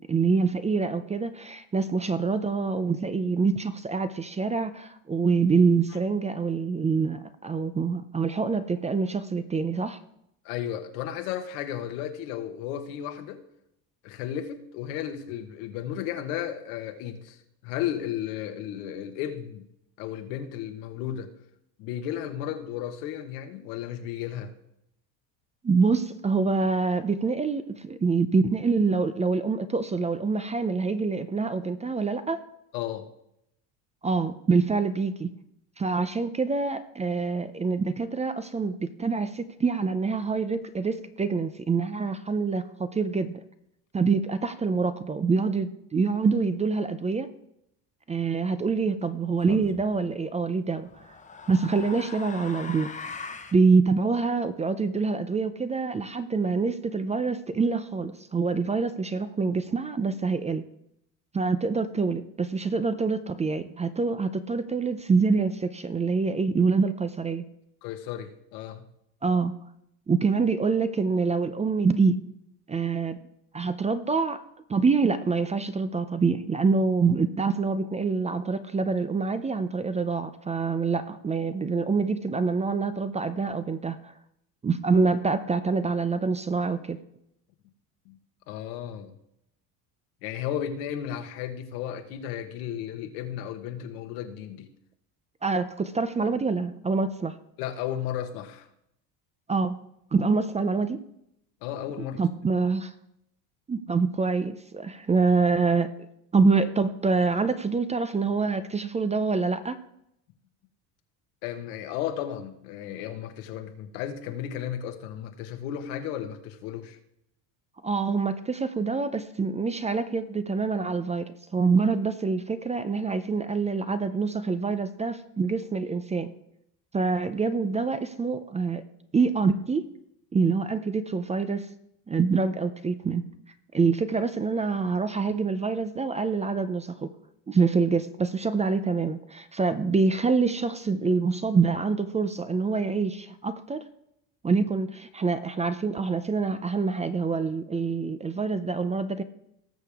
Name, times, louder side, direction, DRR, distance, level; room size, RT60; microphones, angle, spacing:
voice 1, 0.1-10.0 25.6-32.4 34.0-35.3 35.8-43.4 43.9-47.3 48.1-50.9 51.5-52.9 53.5-60.6 61.3-67.4 69.2-69.6 70.1-72.1 72.7-73.2 73.5-74.4 74.7-84.0 84.6-87.0 95.4-97.4 99.5-99.8 100.1-101.0 102.2-102.9 103.7-105.9 106.3-109.8 117.8-126.3 126.9-128.8 129.1-129.8 130.3-131.7 132.1-133.2 133.7-137.1 137.5-143.9 144.4-149.2, right 4 dB, 15° right, 12 dB, 0.4 m, -26 dB
voice 2, 10.4-13.4 14.0-17.4 17.6-19.7 20.0-21.3 21.8-24.5 32.7-33.1 67.8-68.9 88.0-88.2 88.5-89.1 90.2-94.7 97.6-98.7 101.6-102.2 111.4-117.0, left 10 dB, 85° left, 7 dB, 1.5 m, -34 dB
sound 1, 49.5-49.8 50.8-53.6, left 4 dB, 15° left, 0.9 m, -40 dB
18.5 x 6.8 x 3.5 m, 0.77 s
supercardioid pair, 115°, 47 cm